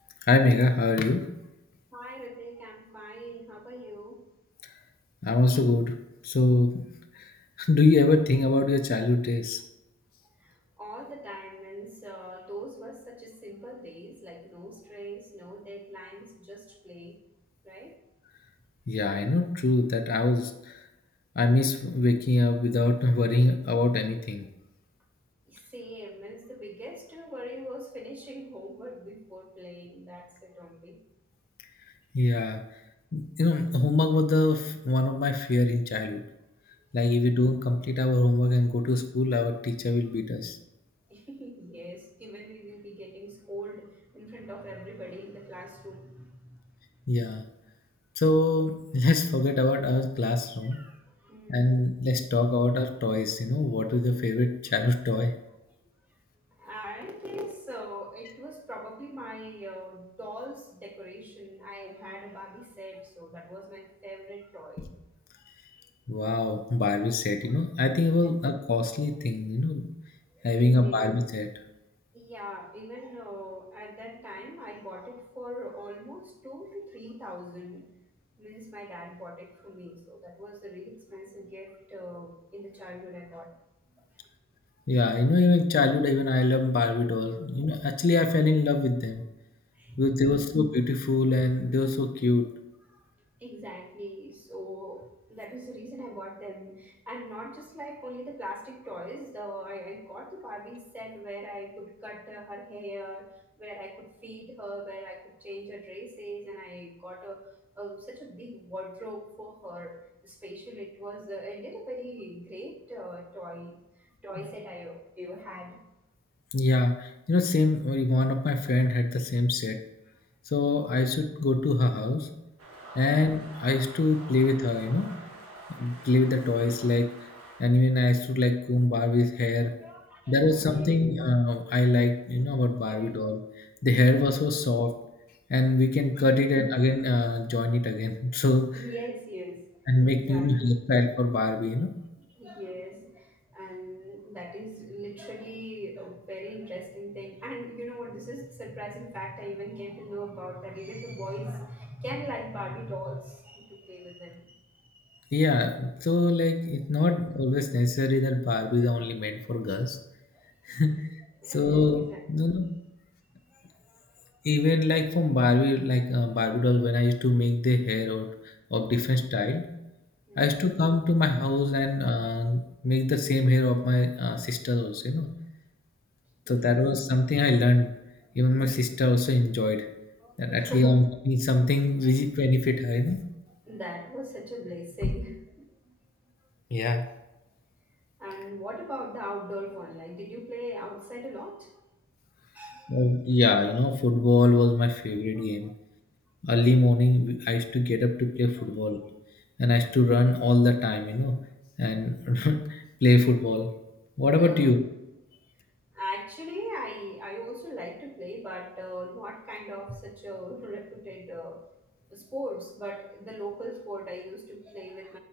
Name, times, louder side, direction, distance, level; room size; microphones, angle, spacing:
voice 1, 0.2-1.3 5.2-6.0 6.2-6.8 7.1-7.3 7.6-9.6 18.9-20.8 21.4-24.5 32.1-32.6 33.1-36.2 36.9-40.6 47.1-47.4 48.2-50.8 51.5-55.3 66.1-69.8 70.4-71.5 84.9-89.2 90.0-92.4 116.5-119.8 120.5-122.3 123.0-125.1 125.8-127.1 127.6-129.7 130.3-134.9 135.5-138.8 139.9-141.9 155.3-160.0 160.6-161.1 161.5-162.7 164.4-169.6 170.4-175.3 176.5-177.9 178.3-179.9 180.4-183.2 186.7-187.1 192.9-195.7 196.4-199.0 199.6-201.4 201.8-203.7 204.2-204.8, left 2 dB, 45° left, 0.4 m, -24 dB
voice 2, 1.9-4.2 10.4-17.2 17.6-18.0 25.5-31.0 41.1-46.6 50.6-51.9 56.6-64.9 68.1-68.4 70.3-71.0 72.1-77.9 78.4-83.6 89.8-90.4 92.9-93.0 93.4-107.5 107.8-110.0 110.2-115.9 122.7-123.2 128.3-128.4 128.7-128.8 129.6-131.1 132.8-133.1 136.2-136.4 138.7-139.6 140.1-140.8 142.4-155.3 157.0-157.1 160.3-160.9 161.4-161.6 161.9-162.2 163.5-164.2 170.3-170.7 176.5-176.8 178.2-178.6 180.2-181.0 182.0-182.2 183.6-185.9 188.2-191.7 192.5-193.1 194.6-194.7 195.3-195.7 198.6-198.7 204.4-204.8 205.9-211.7 212.1-215.2, equal, 5° right, 0.7 m, -41 dB
sound 1, 122.6-127.6, right 2 dB, 75° right, 1.5 m, -46 dB
7.5 x 5.6 x 2.8 m
head